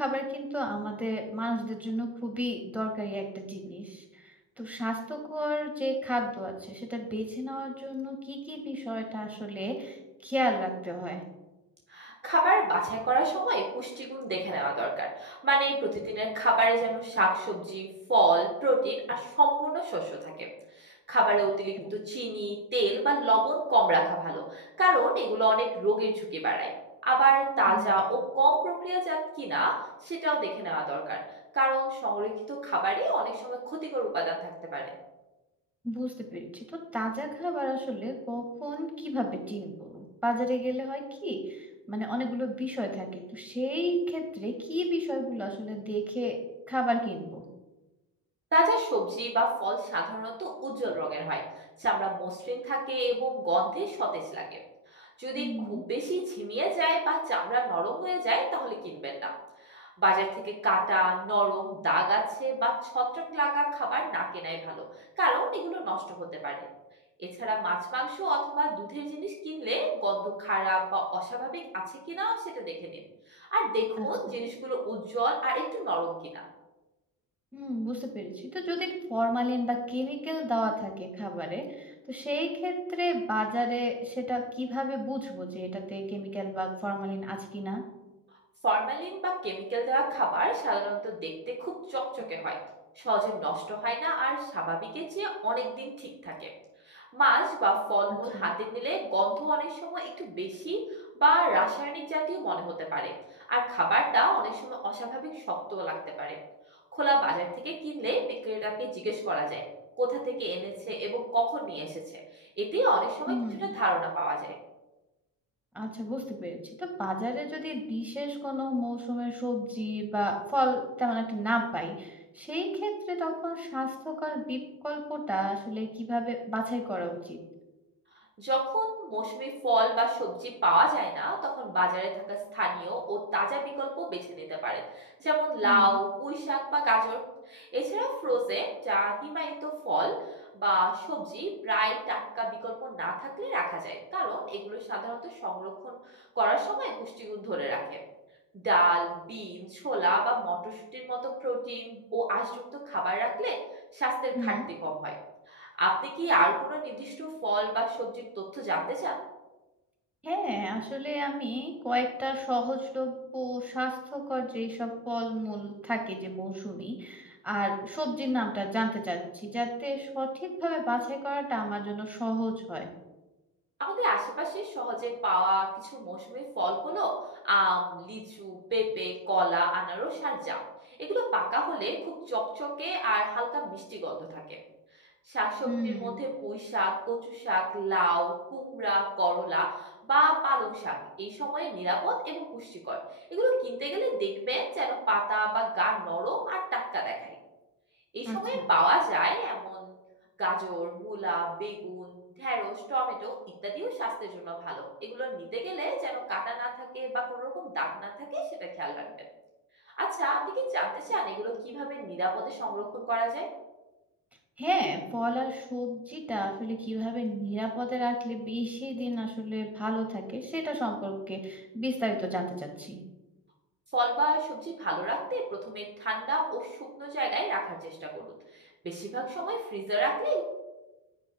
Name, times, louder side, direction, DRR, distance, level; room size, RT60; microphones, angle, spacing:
voice 1, 0.0-4.3 4.6-11.2 21.8-21.9 27.7-28.0 35.8-36.6 36.9-46.4 46.7-47.5 55.3-55.8 74.0-74.4 77.5-87.8 98.3-98.5 113.3-113.7 115.7-127.4 135.6-136.0 154.3-154.6 160.2-172.9 185.6-186.2 198.2-198.7 214.6-223.0, equal, 5° right, 3 dB, 1.6 m, -32 dB
voice 2, 11.9-20.5 20.8-26.7 27.1-29.7 30.0-31.2 31.5-34.9 48.5-51.4 51.8-54.6 54.9-59.3 59.6-64.9 65.2-66.7 67.2-73.0 73.3-76.5 88.6-92.6 93.0-96.5 96.9-103.1 103.5-106.3 106.9-109.6 110.0-112.0 112.6-113.3 113.6-114.5 128.4-137.2 137.5-140.1 140.5-146.0 146.4-147.8 148.6-153.6 153.9-154.5 154.8-155.1 155.5-159.1 173.9-177.1 177.4-180.6 181.0-184.4 185.3-193.0 193.3-197.3 198.1-199.9 200.4-202.1 202.4-203.4 203.6-209.0 210.0-213.5 223.9-228.3 228.8-230.4, right 1 dB, 25° right, 0 dB, 1.2 m, -29 dB
9.2 x 7.3 x 2.2 m, 1.0 s
supercardioid pair, 65°, 39 cm